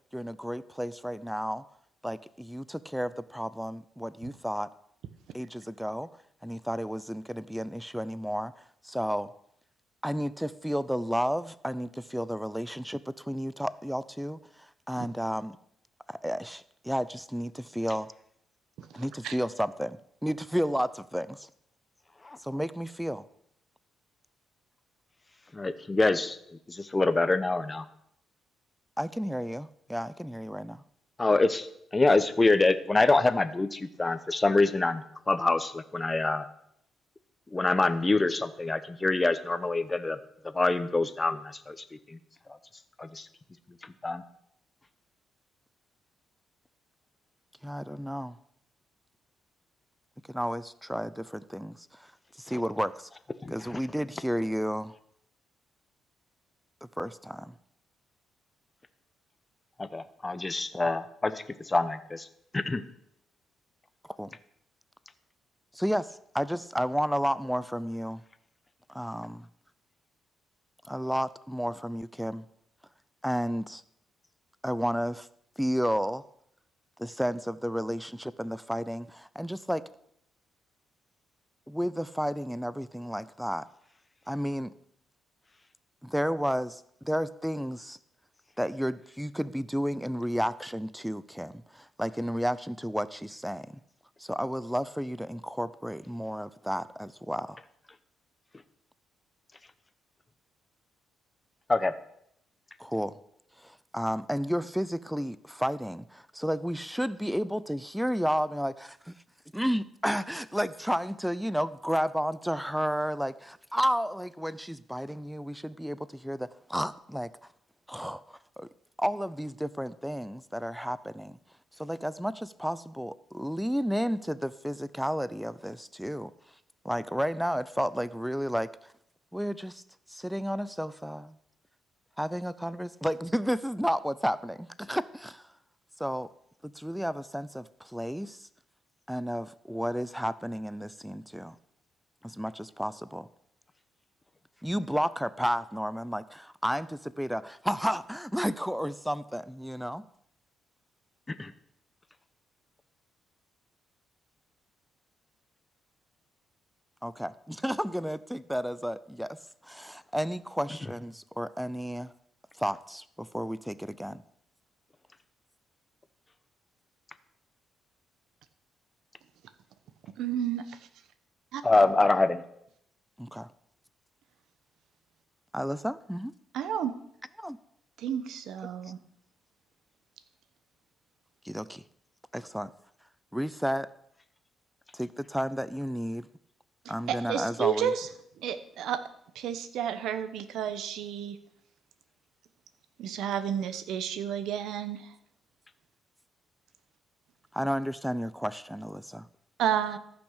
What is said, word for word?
You're in a great place right now. Like, you took care of the problem, what you thought ages ago, and you thought it wasn't going to be an issue anymore. So I need to feel the love. I need to feel the relationship between you to, y'all two. And um, I, I, yeah, I just need to feel, I need to feel something. I need to feel lots of things. So make me feel. All right, you guys, is this a little better now or no? I can hear you. Yeah, I can hear you right now. Oh, it's, yeah, it's weird. It, when I don't have my Bluetooth on, for some reason on Clubhouse, like when I, uh, when I'm on mute or something, I can hear you guys normally, and then the, the volume goes down when I start speaking. So I'll just, I'll just keep these Bluetooth on. Yeah, I don't know. We can always try different things to see what works. Because we did hear you the first time. Okay, I'll just, uh, I'll just keep this on like this. Cool. So yes, I just, I want a lot more from you. Um, a lot more from you, Kim. And I want to feel the sense of the relationship and the fighting. And just like, with the fighting and everything like that, I mean, there was, there are things that you're, you could be doing in reaction to Kim, like in reaction to what she's saying. So I would love for you to incorporate more of that as well. Okay. Cool. Um, and you're physically fighting. So like we should be able to hear y'all being like, like trying to, you know, grab onto her, like, ow, like when she's biting you, we should be able to hear the, like, all of these different things that are happening. So like as much as possible, lean into the physicality of this too. Like right now it felt like really like we're just sitting on a sofa, having a conversation. Like this is not what's happening. So let's really have a sense of place and of what is happening in this scene too, as much as possible. You block her path, Norman. Like, I anticipate a ha ha, like, or something, you know? Okay, I'm gonna take that as a yes. Any questions or any thoughts before we take it again? Um, I don't have any. Okay. Alyssa? Mm-hmm. I don't. I don't think so. Okie dokie. Excellent. Reset. Take the time that you need. I'm gonna, Is as he always. Just it, uh, pissed at her because she is having this issue again? I don't understand your question, Alyssa. Uh,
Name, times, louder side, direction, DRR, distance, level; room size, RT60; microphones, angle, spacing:
voice 1, 0.1-1.6 2.0-4.7 5.3-6.1 6.4-9.3 10.0-15.6 16.1-18.1 18.9-21.5 22.4-23.3 29.0-30.8 47.6-48.4 50.3-52.1 52.4-53.1 53.5-55.0 56.8-57.5 64.0-64.4 65.7-68.2 68.9-69.5 70.8-72.5 73.2-73.8 74.6-75.3 75.6-76.3 77.0-79.8 81.7-83.7 84.3-84.7 86.0-88.0 88.6-93.8 94.2-97.6 102.8-103.2 103.6-109.1 109.5-117.3 117.9-118.7 119.0-121.4 121.8-126.3 126.8-128.9 129.3-129.8 130.1-131.4 132.2-135.5 136.0-136.3 136.6-138.5 139.1-141.6 142.2-143.3 144.6-150.0 157.0-159.4 159.6-162.1 162.6-164.2 173.2-173.5 175.5-176.3 177.4-177.6 181.4-181.8 182.3-182.7 183.3-183.9 184.9-186.3 186.9-187.9 197.5-199.3, equal, ahead, 17 dB, 0.5 m, -32 dB
voice 2, 18.8-19.3 170.2-170.8 171.5-171.6 176.5-177.0 178.0-179.0 187.1-188.1 188.4-189.0 189.3-191.4 193.0-195.1 199.6-200.0, right 9 dB, 80° right, 12 dB, 1.0 m, -31 dB
voice 3, 25.5-26.4 26.7-27.8 31.2-36.5 37.5-40.2 40.5-42.2 43.0-43.3 44.0-44.2 52.5-52.6 53.4-53.8 59.8-62.3 62.5-62.8 101.7-101.9 151.3-151.5 171.6-172.4, left 3 dB, 20° left, 12 dB, 0.9 m, -26 dB
14.0 x 6.0 x 6.6 m, 0.73 s
cardioid pair, 90°, 0 cm